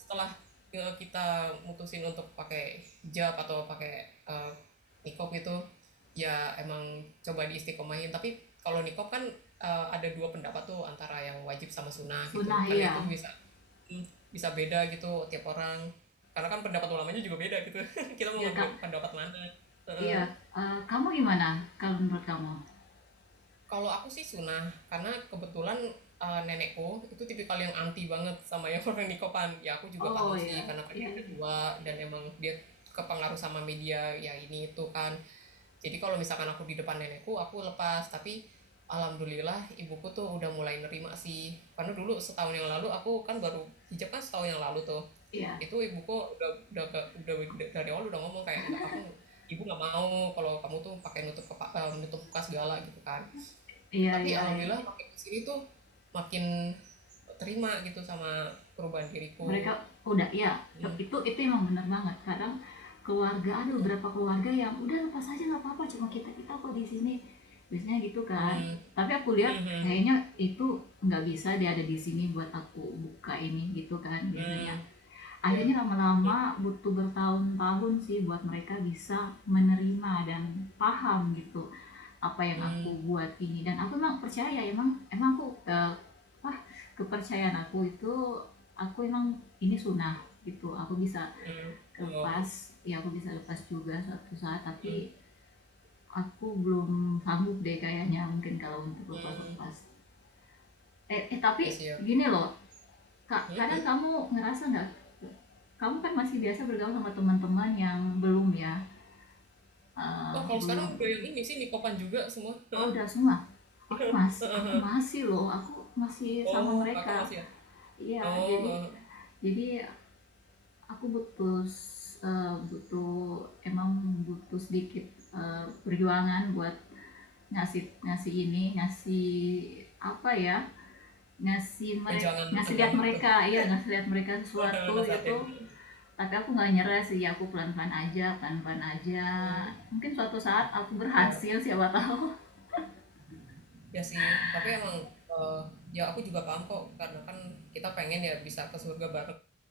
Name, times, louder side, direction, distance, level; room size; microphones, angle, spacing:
voice 1, 0.1-0.4 0.7-4.7 5.0-5.8 6.2-13.3 13.9-15.9 16.4-19.5 19.9-20.3 23.7-38.6 38.9-45.1 45.6-53.5 54.1-55.7 56.1-57.0 57.4-59.7 60.7-61.0 63.7-63.9 68.4-68.9 69.5-70.0 74.4-74.9 75.5-75.7 76.2-76.3 82.6-83.0 91.4-92.5 94.8-95.1 99.1-99.7 101.6-102.0 103.5-103.8 110.3-113.0 113.9-114.1 114.4-114.9 116.4-117.5 118.2-119.0 132.1-133.2 133.5-133.7 134.6-135.7 139.4-139.8 141.2-141.4 143.3-149.3, right 4 dB, 40° right, 0.4 m, -36 dB
voice 2, 12.3-13.1 18.4-18.7 20.0-22.6 30.0-31.4 45.3-45.6 48.6-49.0 53.9-54.8 59.4-59.8 60.1-62.6 63.0-67.2 67.7-68.7 69.0-69.6 69.8-74.8 75.4-81.8 82.2-86.0 86.4-86.6 87.0-88.4 88.8-89.4 89.6-91.3 92.0-92.5 92.9-95.1 96.1-99.7 101.1-102.5 103.3-104.9 105.8-108.8 110.0-111.0 112.7-113.4 113.9-117.3 118.0-118.8 119.4-119.9 121.0-121.7 122.2-125.0 125.3-126.7 127.5-129.7 130.0-130.6 131.4-132.2 132.5-135.4 136.2-142.4 142.7-142.8 144.2-144.8, left 3 dB, 55° left, 0.5 m, -31 dB
2.4 x 2.0 x 3.8 m
head